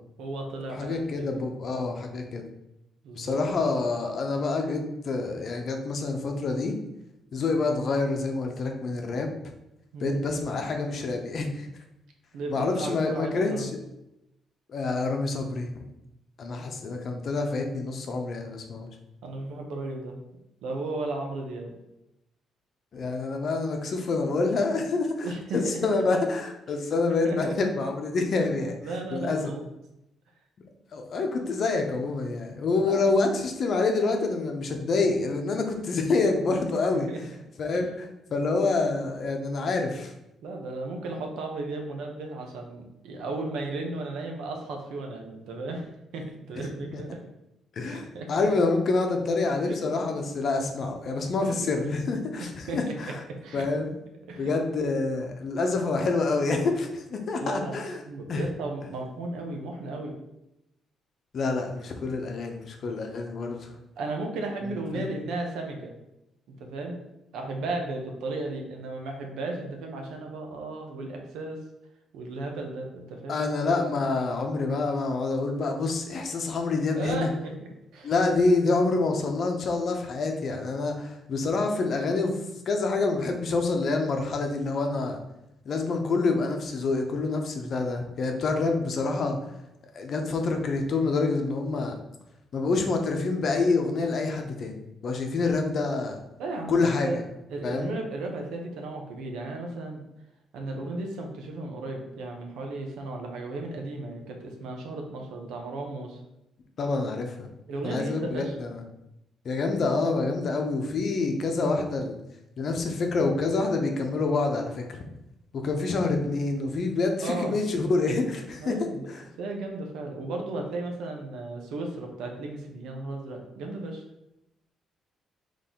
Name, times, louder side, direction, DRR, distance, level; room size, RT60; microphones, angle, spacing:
voice 1, 0.2-1.4 3.0-3.4 9.9-10.2 12.3-13.7 19.2-20.2 20.6-21.7 25.2-26.0 27.2-27.6 28.6-29.7 32.9-33.2 37.1-37.2 40.4-45.9 46.1-47.2 47.8-48.3 49.7-49.8 51.4-51.5 52.7-52.9 53.4-53.6 54.3-54.5 57.4-57.8 58.1-60.1 64.0-65.9 66.5-67.0 67.3-71.6 72.1-73.4 76.9-78.1 96.4-97.2 97.5-100.0 100.5-106.2 107.7-108.5 117.2-117.6 118.6-119.1 119.4-124.0, right 2 dB, 85° right, 2 dB, 0.9 m, -35 dB
voice 2, 0.7-2.5 3.1-6.7 7.3-9.3 10.0-11.7 12.5-13.8 14.7-15.7 16.4-18.9 22.9-28.8 29.1-29.5 30.9-37.1 37.6-40.1 46.5-46.6 46.9-47.0 47.8-53.2 53.5-54.0 54.4-58.0 58.3-58.4 61.3-63.7 64.9-65.1 73.3-77.3 78.0-85.2 85.7-89.4 89.9-92.0 92.5-96.2 96.7-97.2 97.6-97.9 106.8-107.5 107.8-108.8 109.4-112.2 112.6-115.0 115.5-118.7 119.1-119.2, left 3 dB, 55° left, 3 dB, 0.8 m, -27 dB
4.2 x 3.2 x 3.7 m, 0.88 s
cardioid pair, 90°, 0 cm